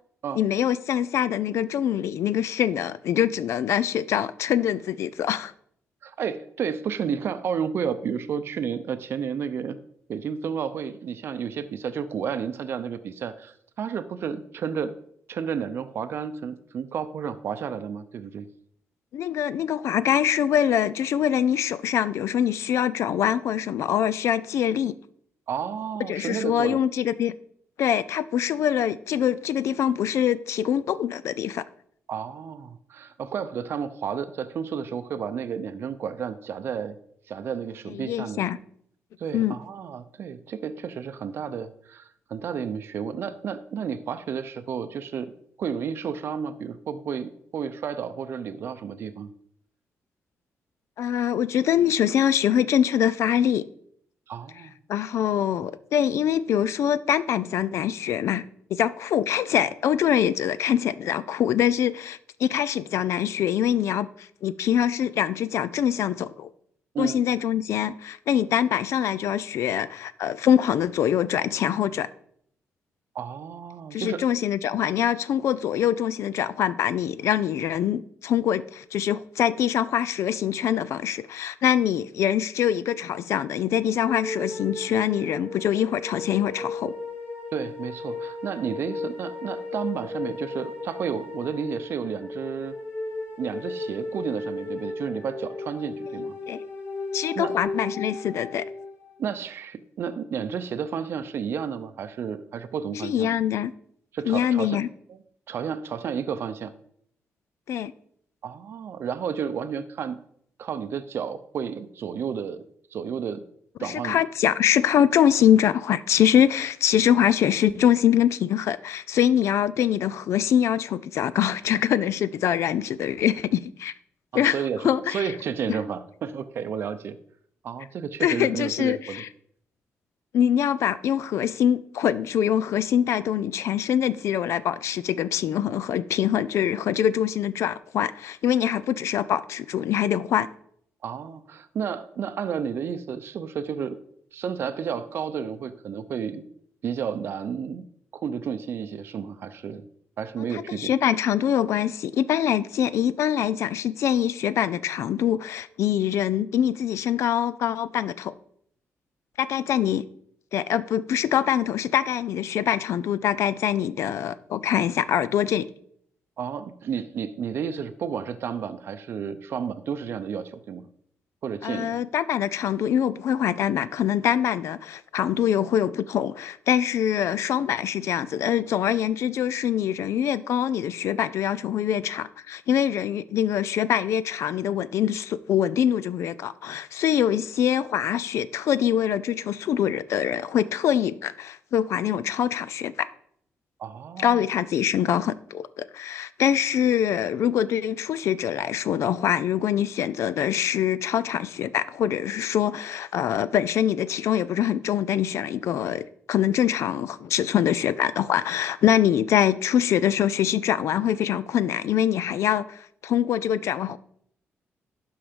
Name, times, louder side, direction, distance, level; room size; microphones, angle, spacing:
voice 1, 0.3-5.5 19.1-24.9 26.1-27.3 27.8-31.6 37.9-38.6 39.3-39.6 51.0-53.7 54.9-58.4 58.7-66.5 67.0-72.1 73.9-86.9 96.5-96.6 97.1-98.6 103.0-103.7 104.3-104.9 107.7-107.9 113.8-123.9 124.3-124.6 124.8-125.3 128.2-129.3 130.3-140.5 150.5-158.3 159.4-160.0 160.5-165.7 171.6-193.1 194.2-214.0, left 10 dB, 80° left, 0.4 m, -24 dB
voice 2, 6.0-9.8 10.1-14.9 15.3-18.5 25.5-26.8 32.1-37.0 37.3-38.4 39.2-45.3 45.6-49.3 54.3-54.7 66.9-67.2 73.1-74.2 87.5-92.8 93.4-96.4 97.4-97.6 99.2-103.4 104.1-104.8 105.1-105.2 105.5-106.7 108.4-110.2 110.6-112.6 112.9-113.4 113.8-114.2 124.3-127.2 127.6-129.2 141.0-144.0 144.3-146.4 146.8-147.8 148.1-149.8 150.2-150.9 166.4-170.9 171.4-172.0 193.8-194.5, right 7 dB, 60° right, 0.6 m, -31 dB
sound 1, 84.1-99.2, left 3 dB, 55° left, 2.9 m, -35 dB
11.5 x 4.8 x 5.1 m
wide cardioid pair, 155°, 5 cm